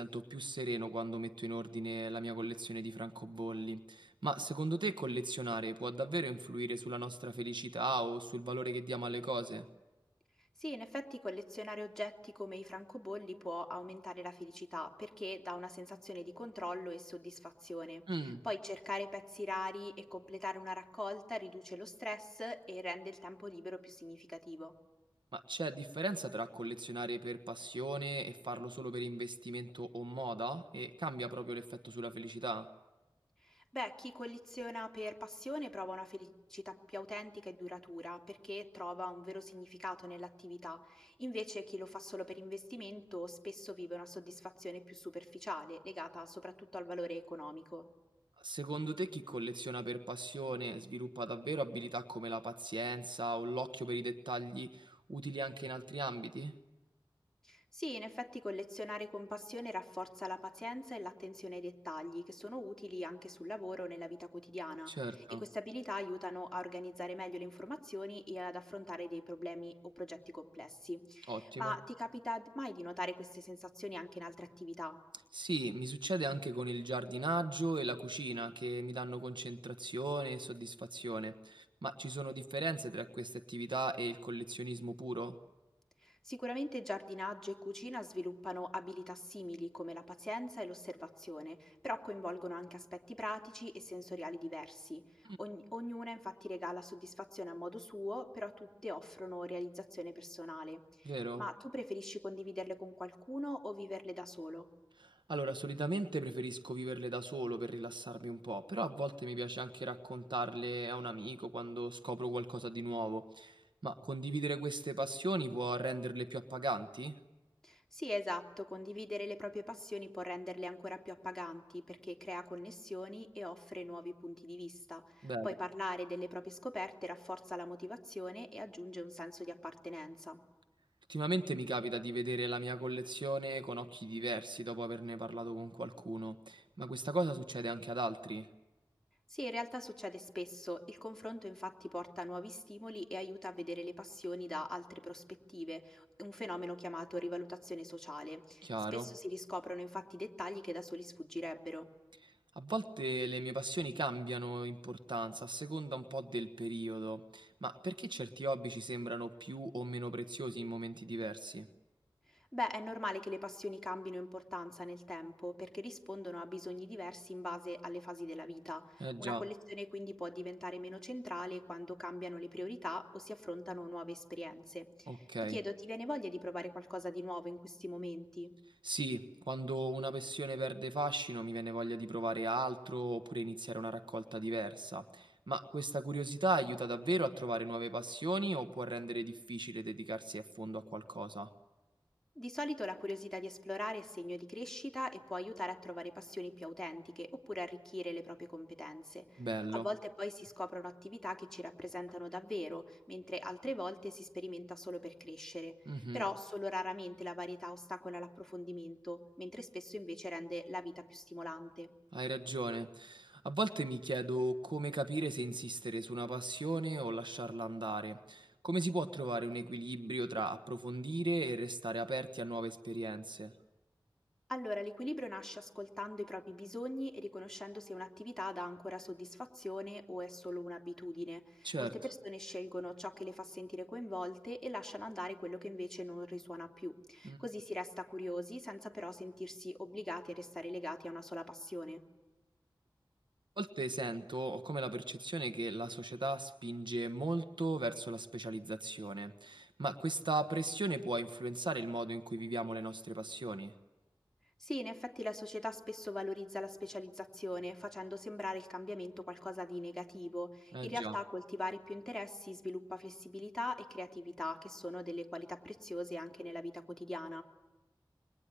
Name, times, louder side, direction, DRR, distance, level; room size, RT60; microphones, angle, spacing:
voice 1, 0.0-9.7 18.1-18.4 25.3-32.7 48.4-56.5 64.9-65.4 71.3-71.7 75.3-85.4 101.0-101.4 105.0-117.2 125.2-125.5 131.1-138.5 148.6-149.0 152.6-161.7 169.0-169.4 175.1-175.6 178.8-191.5 199.4-199.9 205.9-206.2 212.1-223.5 231.6-231.9 237.2-237.4 243.6-253.7 260.7-261.2, right 2 dB, 65° right, 9 dB, 1.2 m, -38 dB
voice 2, 10.6-24.7 33.4-47.9 57.4-75.0 86.0-104.7 117.6-130.4 139.3-148.7 148.9-151.9 162.3-178.5 192.4-199.5 199.7-211.9 224.5-242.0 254.6-267.4, left 1 dB, 5° left, 1 dB, 2.8 m, -42 dB
27.0 x 21.5 x 10.0 m, 1.1 s
wide cardioid pair, 55°, 9 cm